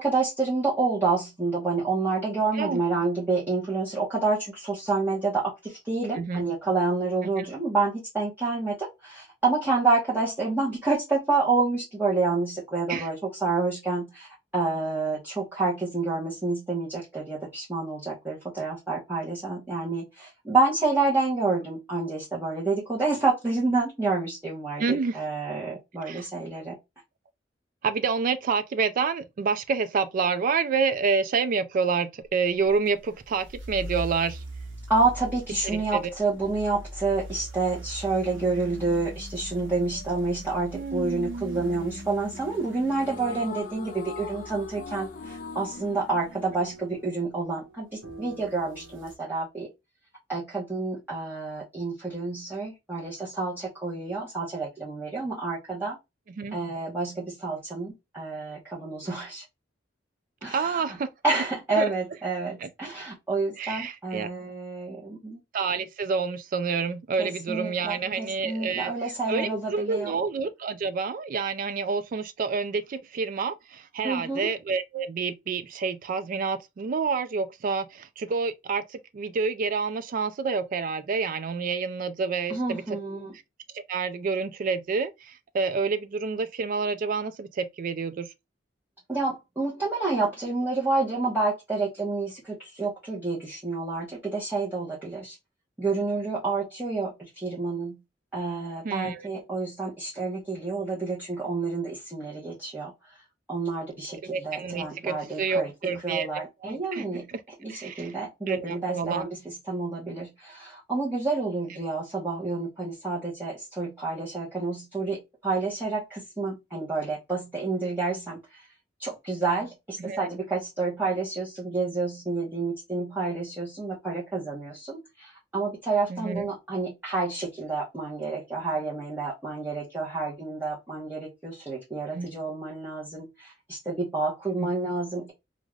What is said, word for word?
Arkadaşlarım da oldu aslında bu, hani, onlarda görmedim Evet. herhangi bir influencer. O kadar çünkü sosyal medyada aktif değilim. Hı hı. Hani, yakalayanlar Hı hı. oluyordur ama ben hiç denk gelmedim. Ama kendi arkadaşlarımdan birkaç defa olmuştu böyle yanlışlıkla ya da böyle çok sarhoşken, eee, çok herkesin görmesini istemeyecekleri ya da pişman olacakları fotoğraflar paylaşan. Yani ben şeylerden gördüm anca, işte, böyle dedikodu hesaplarından görmüşlüğüm vardır, eee, böyle şeyleri. Ha, bir de onları takip eden başka hesaplar var ve, eee, şey mi yapıyorlar, t eee, yorum yapıp takip mi ediyorlar A, tabii ki şunu içerikleri? yaptı, bunu yaptı, işte, şöyle görüldü, işte, şunu demişti ama, işte, artık bu ürünü kullanıyormuş falan. Sanırım bugünlerde, böyle, hani, dediğin gibi bir ürün tanıtırken aslında arkada başka bir ürün olan Ha, bir video görmüştüm mesela bir, eee, kadın, eee, influencer, böyle, işte, salça koyuyor, salça reklamı veriyor ama arkada, Hı hı. eee, başka bir salçanın, eee, kavanozu var. A! Evet, evet. O yüzden, Ya emm Talihsiz olmuş sanıyorum öyle bir durum, Kesinlikle, yani, hani, kesinlikle eee, öyle şeyler öyle bir durumda ne olabiliyor. olur acaba? Yani, hani, o sonuçta öndeki firma Hı herhâlde, hı. eee, bir bir şey tazminatı mı var yoksa çünkü o artık videoyu geri alma şansı da yok herhâlde. Yani, onu yayınladı ve, Hı işte, birtakım hı. kişiler görüntüledi. Eee, öyle bir durumda firmalar acaba nasıl bir tepki veriyordur? Ya, muhtemelen yaptırımları vardır ama belki de reklamın iyisi kötüsü yoktur diye düşünüyorlardır. Bir de şey de olabilir, görünürlüğü artıyor ya firmanın, eee, Hımm. belki o yüzden işlerine geliyor olabilir çünkü onların da isimleri geçiyor. Onlar da bir şekilde Reklamın iyisi trendlerde kötüsü yukarı yoktur diye. çıkıyorlar. E, yani, bir şekilde birbirini besleyen bir sistem olabilir. Ama güzel olurdu ya sabah uyanıp, hani, sadece story paylaşarak, hani, o story paylaşarak kısmı, hani, böyle basite indirgersem çok güzel. Hı İşte, hı. sadece birkaç story paylaşıyorsun, geziyorsun, yediğini içtiğini paylaşıyorsun ve para kazanıyorsun. Ama bir Hı taraftan hı. bunu, hani, her şekilde yapman gerekiyor. Her yemeğinde yapman gerekiyor, her gününde yapman gerekiyor, sürekli Hı hı. yaratıcı olman lazım, işte, bir bağ Hı. kurman lazım.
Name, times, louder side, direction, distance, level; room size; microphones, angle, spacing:
voice 1, 0.0-14.3 14.5-26.7 34.9-49.7 50.3-56.0 56.5-59.4 60.4-61.0 61.2-65.4 67.2-70.1 74.0-74.5 82.5-83.3 89.1-95.4 95.8-98.0 98.3-102.9 103.5-105.7 106.0-107.3 107.6-109.4 109.7-118.4 119.0-135.3, right 3 dB, 10° right, 0.9 m, -29 dB
voice 2, 6.2-6.5 7.4-7.5 12.9-13.1 24.8-25.2 26.1-26.3 27.8-34.4 35.6-36.1 40.7-41.6 56.4-56.6 60.5-61.1 61.8-61.9 62.6-62.7 63.6-64.3 65.5-82.8 83.7-88.3 98.8-99.3 104.3-106.3 106.6-107.4 107.7-108.1 108.5-109.2 120.0-120.3 126.1-126.5 132.1-132.3 134.6-134.7, right 5 dB, 50° right, 0.3 m, -28 dB
sound 1, 32.6-49.2, right 1 dB, 90° right, 0.8 m, -42 dB
sound 2, 42.9-47.3, left 5 dB, 45° left, 0.4 m, -41 dB
2.5 x 2.3 x 3.0 m
head